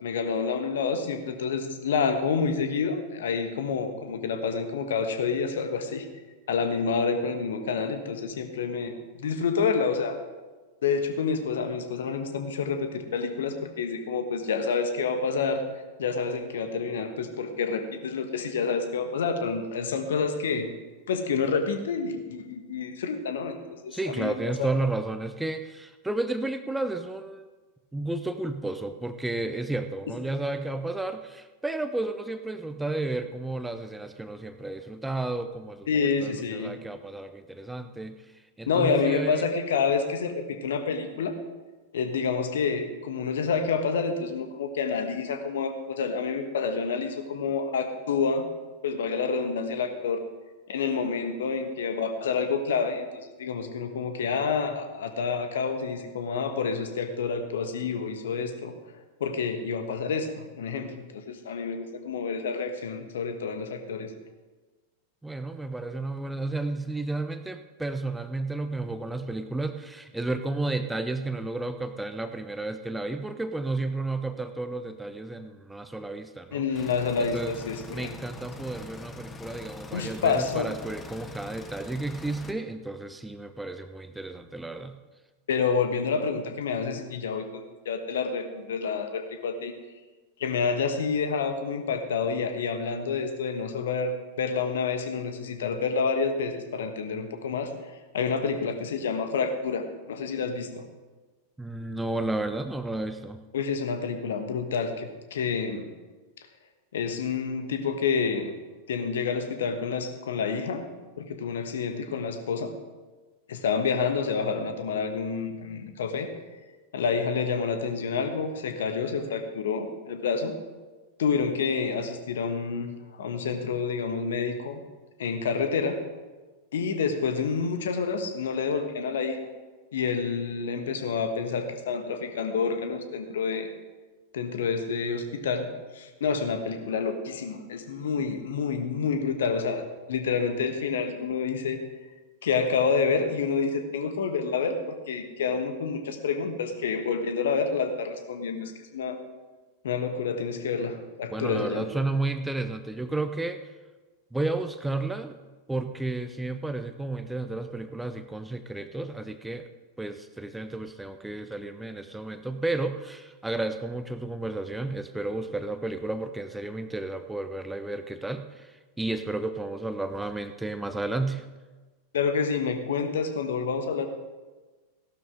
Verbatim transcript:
Megalodon Lost, siempre entonces la dan como muy seguido, ahí como, como que la pasan como cada ocho días o algo así, a la misma hora y por el mismo canal, entonces siempre me disfruto verla, o sea, de hecho con mi esposa, a mi esposa no le gusta mucho repetir películas porque dice como pues ya sabes qué va a pasar, ya sabes en qué va a terminar, pues porque repites los días y ya sabes qué va a pasar, son, son cosas que pues que uno repite y, y- y disfruta, ¿no? Entonces Sí, a mí me claro, tienes toda pasa, la razón. Es que repetir películas es un gusto culposo, porque es cierto, uno ya sabe qué va a pasar, pero pues uno siempre disfruta de ver como las escenas que uno siempre ha disfrutado, como esos sí, momentos sí, en los que uno sabe sí. que va a pasar algo interesante. No, y a Entonces, mí sí, me pasa que cada vez que se repite una película, eh, digamos que como uno ya sabe qué va a pasar, entonces uno como que analiza cómo, o sea, a mí me pasa, yo analizo cómo actúa, pues valga la redundancia, el actor en el momento en que va a pasar algo clave, entonces digamos que uno como que, ah, ata a cabos y dice como, ah, por eso este actor actuó así o hizo esto, porque iba a pasar esto, un ejemplo. Entonces a mí me gusta como ver esa reacción, sobre todo en los actores. bueno, me parece una muy buena. O sea, literalmente, personalmente, lo que me enfoco en las películas es ver como detalles que no he logrado captar en la primera vez que la vi, porque pues no siempre uno va a captar todos los detalles en una sola vista, ¿no? En la sala de vistas, Entonces, sí, sí. me encanta poder ver una película, digamos, Ush, varias veces para pasa. descubrir como cada detalle que existe. Entonces, sí, me parece muy interesante, la verdad. Pero volviendo a la pregunta que me haces, y ya, voy con- ya te la, re- te la replico a ti, que me haya así dejado como impactado y, a- y hablando de esto de no solo ver- verla una vez, sino necesitar verla varias veces para entender un poco más, hay una película que se llama Fractura, no sé si la has visto. No, la verdad, no, no la he visto. Uy, es una película brutal que, que es un tipo que tiene- llega al hospital con, las, con la hija, porque tuvo un accidente y con la esposa. Estaban viajando, se bajaron a tomar algún un café. A la hija le llamó la atención algo, se cayó, se fracturó el brazo. Tuvieron que asistir a un, a un centro, digamos, médico en carretera y después de muchas horas no le devolvían a la hija. Y él empezó a pensar que estaban traficando órganos dentro de, dentro de este hospital. No, es una película loquísima, es muy, muy, muy brutal. O sea, literalmente el final que uno dice que acabo de ver y uno dice, tengo que volverla a ver porque queda uno con muchas preguntas que volviéndola a ver las va respondiendo. Es que es una, una locura, tienes que verla. Bueno, Fractura la se verdad llama. suena muy interesante. Yo creo que voy a buscarla porque sí me parece como muy interesante las películas así con secretos, así que pues tristemente pues tengo que salirme en este momento, pero agradezco mucho tu conversación, espero buscar esa película porque en serio me interesa poder verla y ver qué tal y espero que podamos hablar nuevamente más adelante. Claro que sí, me cuentas cuando volvamos a hablar.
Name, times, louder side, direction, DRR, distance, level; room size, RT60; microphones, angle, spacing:
voice 1, 0.0-6.1 6.5-10.1 10.8-15.6 16.0-20.7 21.1-24.7 35.9-36.8 38.7-41.4 41.9-48.4 48.8-50.2 50.7-58.7 59.2-64.1 76.5-78.1 79.9-80.7 85.5-89.7 90.4-97.7 98.1-100.8 103.5-105.9 106.9-108.5 108.9-110.9 111.2-112.7 113.5-116.3 116.9-120.6 121.2-124.8 125.2-126.0 126.7-129.4 129.9-133.7 134.3-141.8 142.4-149.2 149.8-151.9 172.1-174.1, left 5 dB, 60° left, 6 dB, 1.4 m, -28 dB
voice 2, 23.9-27.5 27.9-39.4 65.2-76.7 77.2-77.5 77.9-85.0 101.6-103.4 151.3-153.6 154.3-155.4 155.7-159.7 160.0-171.5, right 2 dB, 5° right, 9 dB, 0.7 m, -32 dB
Lawn tractor loop, 76.8-82.5, left 3 dB, 15° left, 1.1 m, -43 dB
16.5 x 12.0 x 3.8 m, 1.3 s
figure-of-eight pair, 90°, 0 cm